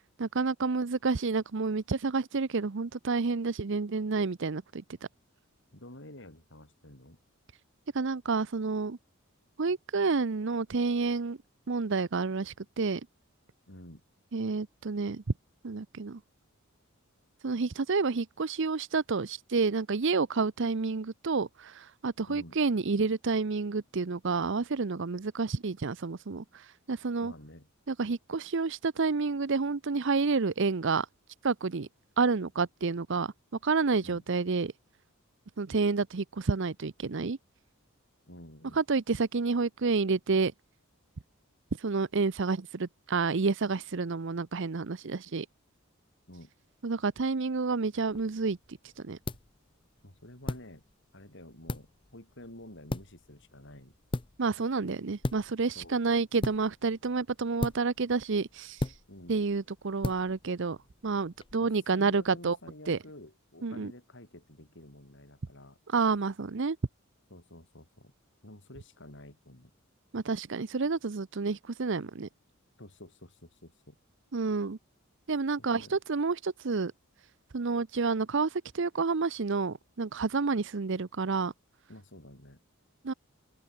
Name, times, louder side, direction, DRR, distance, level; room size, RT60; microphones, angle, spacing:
voice 1, 0.2-4.8 7.9-9.0 9.6-11.4 11.7-13.0 14.3-15.2 15.6-16.2 17.4-27.3 27.9-31.1 31.4-31.9 32.2-33.3 33.6-34.7 35.6-37.4 38.8-40.5 41.8-45.5 46.8-48.8 49.0-49.2 54.4-58.8 59.3-60.8 61.0-62.6 62.9-63.0 63.6-63.9 65.9-66.8 70.1-72.3 74.3-74.8 75.3-76.9 77.5-81.5 83.0-83.1, right 4 dB, 60° right, 0.7 m, -29 dB
voice 2, 5.7-7.2 13.7-14.0 22.3-22.6 27.2-27.7 34.0-34.2 38.3-38.8 46.3-46.5 50.0-50.8 51.1-53.9 55.8-56.0 59.1-59.4 61.6-65.8 67.3-68.1 68.4-69.7 72.8-74.0 75.6-76.0 81.9-82.6, left 1 dB, 60° left, 7.0 m, -50 dB
sound 1, 48.1-61.5, left 2 dB, 25° left, 0.6 m, -40 dB
open air
head